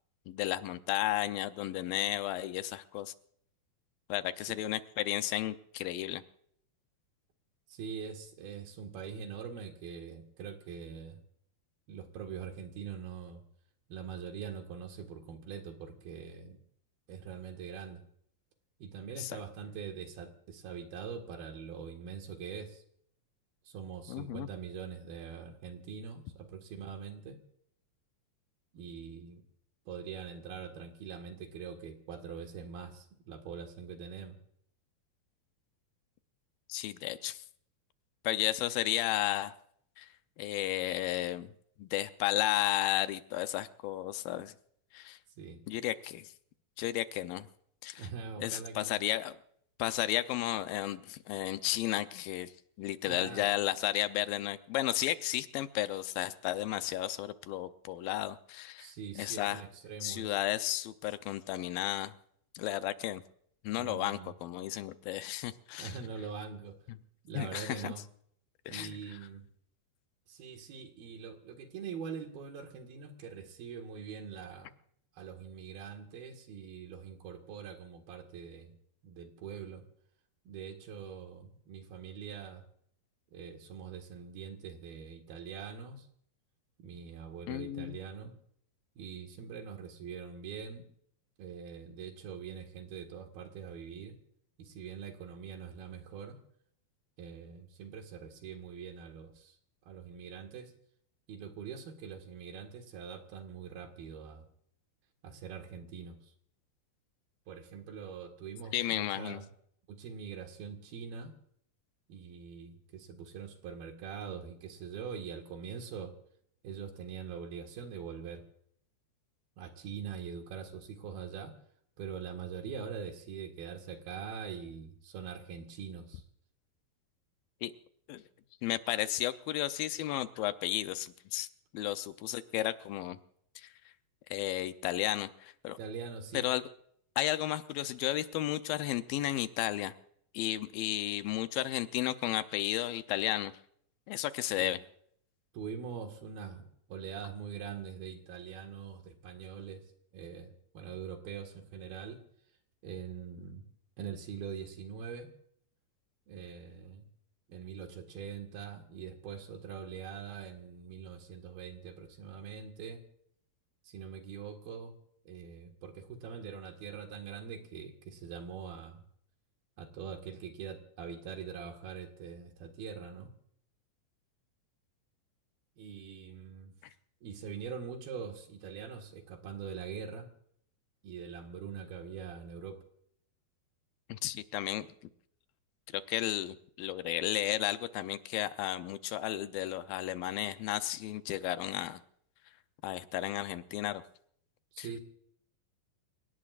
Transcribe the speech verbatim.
de las montañas, donde neva y esas cosas. La verdad que sería una experiencia increíble. Sí, es, es un país enorme que creo que los propios argentinos no, la mayoría no conoce por completo porque es realmente grande. Y también está Exacto. bastante desa- deshabitado para lo inmenso que es. Somos Ujú. cincuenta millones de argentinos aproximadamente y podrían entrar tranquilamente, creo que cuatro veces más la población que tenemos. Sí, de hecho. Pero ya eso sería eh, despalar y todas esas cosas. Sí, Yo diría que, yo diría que no. Es, ojalá que no. pasaría, pasaría como en, en China, que literal ya Ah, las áreas verdes no, bueno, sí existen, pero o sea, está demasiado sobrepoblado. sí, sí, es un Esas extremo eso. ciudades súper contaminadas. La verdad que no lo banco, No, como dicen ustedes. no lo banco. La verdad que no. Y sí, sí, y lo, lo que tiene igual el pueblo argentino es que recibe muy bien la, a los inmigrantes y los incorpora como parte de- del pueblo. De hecho, mi familia eh, somos descendientes de italianos, mi abuelo era Mm, italiano y siempre nos recibieron bien. Eh, de hecho, viene gente de todas partes a vivir y si bien la economía no es la mejor, eh, siempre se recibe muy bien a los, a los inmigrantes y lo curioso es que los inmigrantes se adaptan muy rápido a, a ser argentinos. Por ejemplo, sí, tuvimos me imagino. mucha, mucha inmigración china y que se pusieron supermercados y qué sé yo, y al comienzo ellos tenían la obligación de volver a China y educar a sus hijos allá, pero la mayoría ahora decide quedarse acá y son argentinos. Y eh, me pareció curiosísimo tu apellido. Sup- Lo supuse que era como eh, italiano. Pero, Italiano, pero sí. al- hay algo más curioso. Yo he visto mucho Argentina en Italia y, y mucho argentino con apellido italiano. ¿Eso a qué se Sí, debe? tuvimos unas oleadas muy grandes de italianos, de españoles, eh, bueno, de europeos en general, en, en el siglo diecinueve, eh, en mil ochocientos ochenta, y después otra oleada en mil novecientos veinte aproximadamente, si no me equivoco, eh, porque justamente era una tierra tan grande que, que se llamó a, a todo aquel que quiera habitar y trabajar este- esta tierra, ¿no? Y, y se vinieron muchos italianos escapando de la guerra y de la hambruna que había en Europa. Sí, también creo que el- logré leer algo también que a, a muchos al- de los alemanes nazis llegaron a, a estar en Argentina. Sí,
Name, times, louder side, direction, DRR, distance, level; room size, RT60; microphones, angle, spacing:
voice 1, 0.3-3.1 4.1-6.2 19.2-19.4 24.1-24.5 36.7-37.4 38.2-39.5 40.0-40.1 40.4-41.5 41.8-44.5 44.9-45.2 45.7-46.3 46.8-47.5 47.8-48.1 48.4-49.4 49.8-52.5 52.8-58.9 59.2-59.6 60.0-62.1 62.5-63.2 63.6-66.0 66.9-67.0 67.4-67.9 68.7-69.0 87.5-88.0 108.7-109.4 127.6-127.7 128.1-128.2 128.6-131.5 131.7-133.2 133.6-133.7 134.3-135.8 136.3-136.6 137.2-139.9 140.3-143.5 144.1-144.8 184.1-184.9 185.9-192.0 192.8-194.0 194.8-194.9, left 14 dB, 80° left, 11 dB, 2.5 m, -33 dB
voice 2, 7.7-11.2 11.9-13.4 13.9-16.6 17.1-18.0 18.8-22.8 23.7-27.4 28.7-29.4 29.9-34.4 45.4-45.6 48.0-49.0 53.1-53.5 58.8-60.4 63.8-64.3 65.8-66.8 67.3-68.0 68.7-69.5 70.3-74.7 75.2-78.7 79.0-79.8 80.5-82.6 83.3-86.1 86.8-88.4 89.0-90.9 91.4-94.2 94.6-96.4 97.2-99.6 99.9-100.7 101.3-104.4 105.2-106.2 107.5-109.5 109.9-111.3 112.1-116.1 116.6-118.4 119.6-121.5 122.0-126.2 135.8-136.5 144.6-144.7 145.5-152.2 152.8-153.7 154.0-155.3 156.3-157.1 157.5-163.0 163.9-165.0 165.3-169.0 169.8-173.3 175.8-176.7 177.2-180.3 181.0-182.8 194.7-195.0, right 7 dB, 85° right, 5 dB, 3.7 m, -43 dB
29.0 x 17.5 x 2.5 m, 0.66 s
omnidirectional pair, 4.2 m